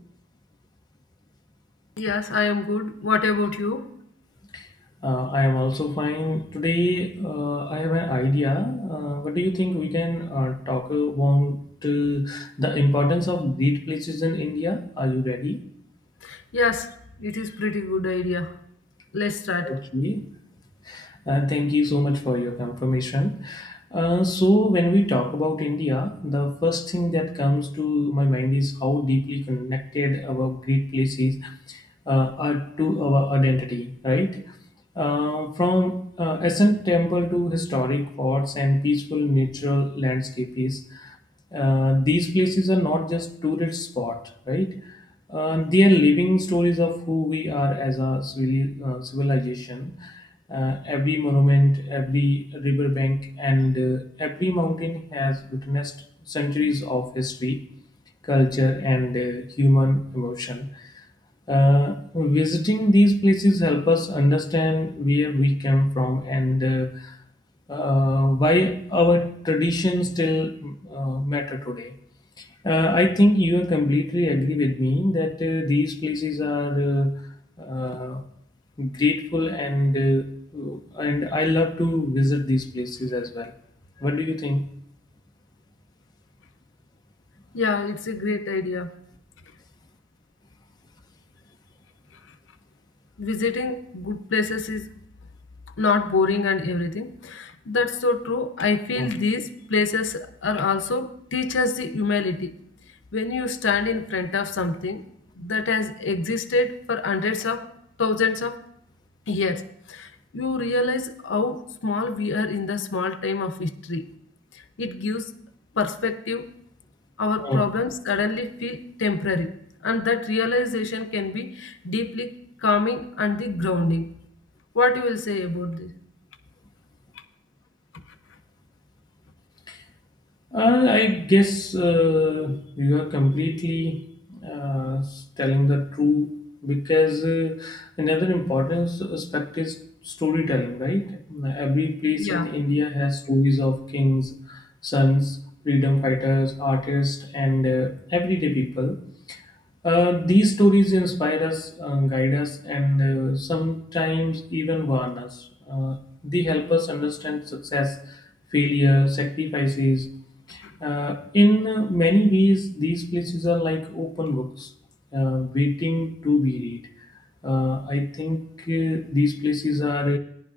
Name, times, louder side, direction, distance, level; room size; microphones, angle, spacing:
voice 1, 2.0-3.9 16.2-16.9 17.2-18.6 19.1-19.7 87.5-88.9 93.2-94.9 95.8-102.5 103.1-105.0 105.4-107.7 108.0-108.6 109.3-114.1 114.8-115.3 115.8-116.5 117.2-119.6 119.8-122.3 122.6-124.1 124.7-125.9 142.2-142.5 160.6-160.7, left 3 dB, 75° left, 0.7 m, -25 dB
voice 2, 5.0-15.6 19.6-20.2 20.9-34.5 35.0-41.2 41.5-44.9 45.3-50.2 50.5-55.9 56.3-57.6 58.2-60.8 61.5-67.2 67.7-71.9 72.4-77.1 77.6-78.2 78.8-83.5 84.0-84.6 99.0-99.1 117.4-117.6 129.7-129.8 130.5-134.0 134.3-139.8 140.0-145.4 145.6-149.0 149.3-149.4 149.8-156.0 156.2-158.2 158.5-160.1 160.5-164.7 165.1-166.8 167.4-170.2, left 1 dB, 20° left, 0.5 m, -23 dB
17.0 x 11.0 x 2.5 m
head